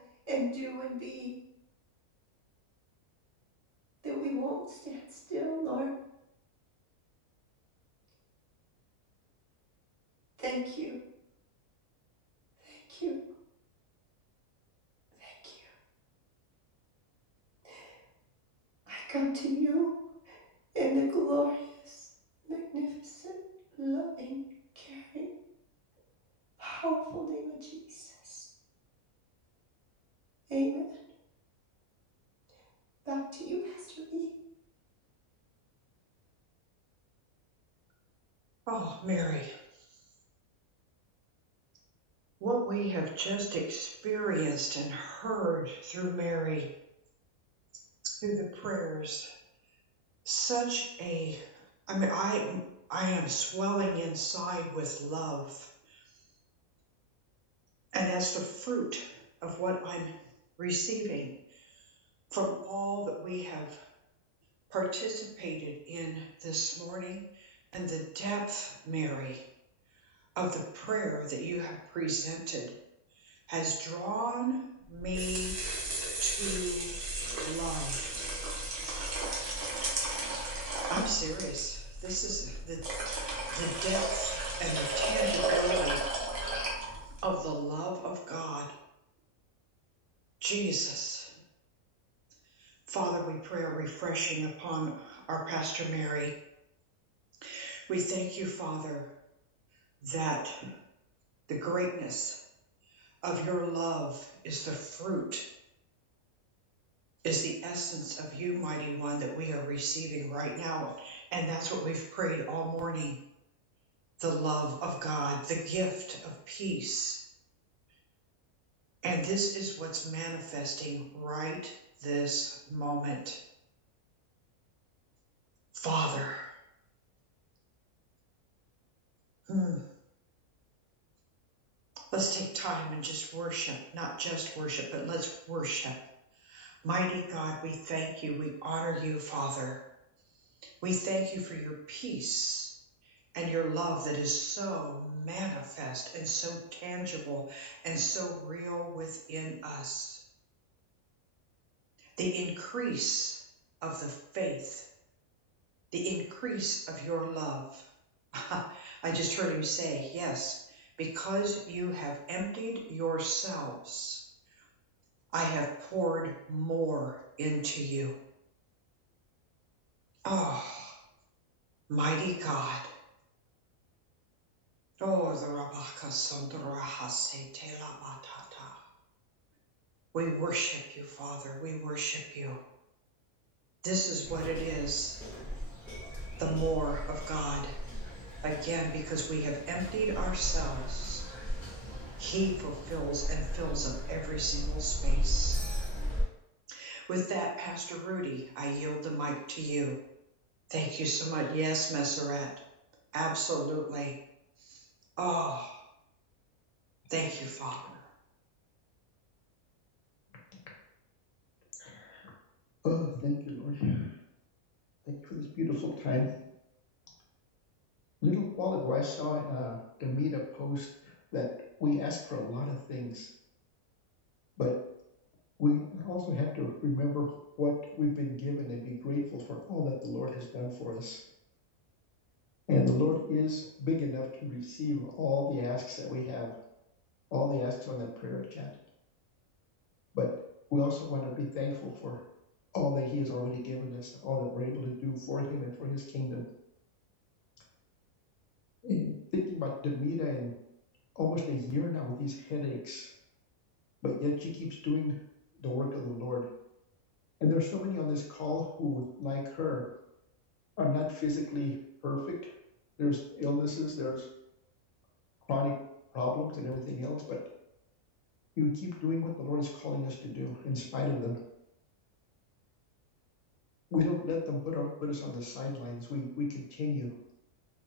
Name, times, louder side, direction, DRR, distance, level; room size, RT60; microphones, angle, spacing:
voice 1, 0.3-1.3 4.0-5.0 5.3-5.9 10.4-10.9 12.6-13.1 15.2-15.7 17.6-17.9 18.9-19.9 20.3-20.4 20.7-22.1 22.5-23.4 23.8-24.4 24.8-25.3 26.6-28.4 30.5-30.8 33.0-34.3, right 1 dB, 30° right, -7 dB, 0.8 m, -34 dB
voice 2, 38.7-39.6 42.4-46.7 48.0-49.3 50.3-51.5 51.9-52.6 52.9-56.0 57.9-60.1 60.6-61.7 62.3-63.9 64.7-69.4 70.4-72.8 73.2-75.5 76.2-77.0 77.4-78.2 80.9-86.0 87.2-88.7 90.4-91.3 92.6-96.3 97.4-99.1 100.0-100.8 101.5-102.4 102.9-105.5 107.2-113.2 114.2-117.2 119.0-121.7 122.0-123.4 125.7-126.5 129.5-129.9 132.1-136.0 136.4-139.8 140.8-142.7 143.0-150.2 152.0-153.4 153.8-154.8 155.9-157.8 158.3-164.2 165.3-168.1 170.2-171.0 171.9-173.0 175.0-178.8 180.1-182.6 183.8-185.2 186.4-187.8 188.4-191.2 192.2-195.6 196.7-200.0 200.7-202.5 203.1-204.1 204.6-204.9 205.2-205.8 207.1-208.1, right 2 dB, 75° right, 1 dB, 1.0 m, -34 dB
sound 1, 74.9-87.3, right 2 dB, 60° right, 0.6 m, -34 dB
sound 2, 184.2-196.2, equal, ahead, 0.7 m, -35 dB
voice 3, 211.8-212.3 212.8-214.1 215.1-216.3 218.2-221.4 221.8-223.3 224.6-224.7 225.6-227.3 227.6-231.2 232.7-236.5 237.3-238.7 240.1-240.3 240.7-242.2 242.7-246.4 248.8-250.5 251.2-253.1 254.0-255.1 255.6-256.4 257.4-259.8 260.8-261.8 262.0-262.3 263.0-264.3 265.5-265.7 266.1-267.4 268.6-271.4 273.9-277.1, left 3 dB, 70° left, -1 dB, 0.9 m, -32 dB
2.5 x 2.4 x 2.6 m, 0.82 s
omnidirectional pair, 1.5 m